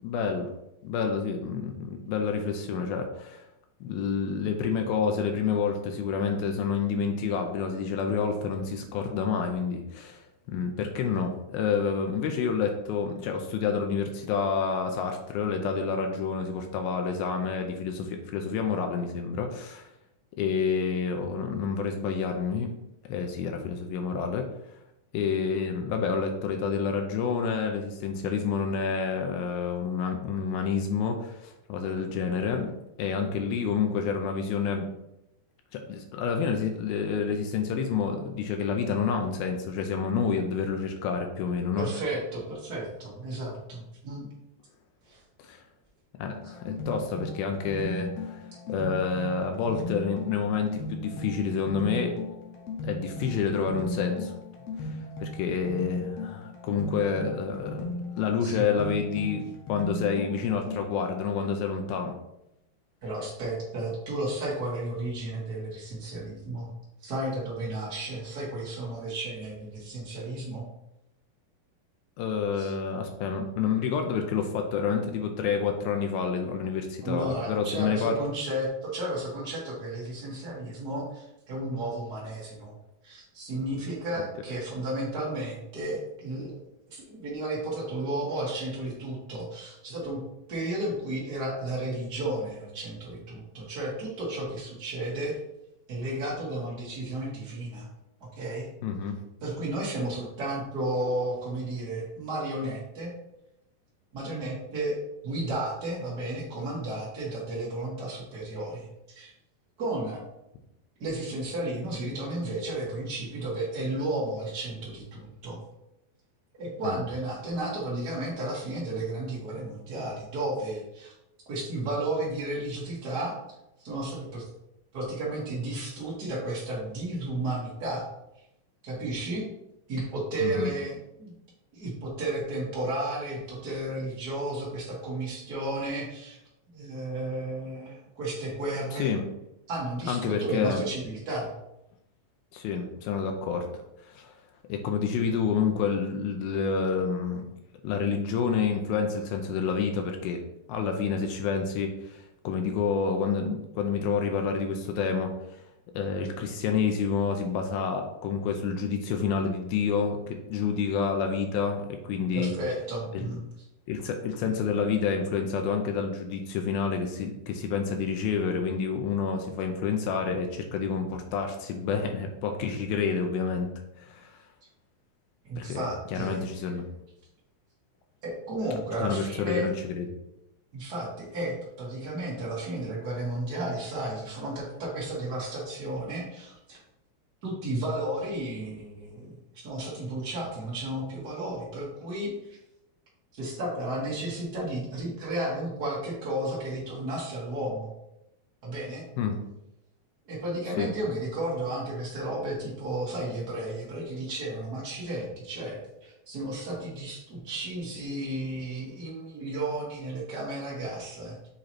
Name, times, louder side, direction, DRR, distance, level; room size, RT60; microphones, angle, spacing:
voice 1, 0.0-0.5 0.8-3.5 3.8-19.9 20.4-22.7 23.1-24.5 25.1-32.7 33.0-34.9 35.7-41.9 45.4-45.6 46.2-52.2 52.8-54.3 54.8-62.2 72.2-78.1 98.8-99.2 116.8-117.0 130.4-130.7 139.0-139.2 140.1-140.8 142.5-144.3 144.7-147.5 147.8-150.4 150.7-155.6 155.9-162.5 163.1-163.3 163.9-173.7 174.0-174.4 175.6-176.9 179.0-180.1 199.2-199.4 200.8-200.9, left 6 dB, 80° left, 4 dB, 2.5 m, -29 dB
voice 2, 41.7-44.3 45.0-45.2 58.4-58.6 63.0-66.7 67.0-70.7 72.6-72.7 77.0-82.7 83.0-86.6 86.9-90.2 90.5-95.4 95.9-97.9 98.3-98.7 99.4-103.1 104.1-105.0 105.2-109.3 109.8-110.2 111.0-115.6 116.6-121.1 121.5-123.4 123.8-124.4 124.9-128.1 128.8-129.4 129.9-131.3 131.7-136.4 136.7-139.2 139.7-141.5 162.3-163.4 175.4-176.4 178.2-179.7 180.7-186.8 187.4-189.4 189.6-192.6 193.3-197.9 198.6-199.0 200.2-211.3, right 1 dB, 80° right, -5 dB, 0.8 m, -33 dB
sound 1, 46.3-61.2, left 2 dB, 65° left, 1.6 m, -37 dB
7.6 x 3.1 x 4.3 m, 0.86 s
omnidirectional pair, 4.3 m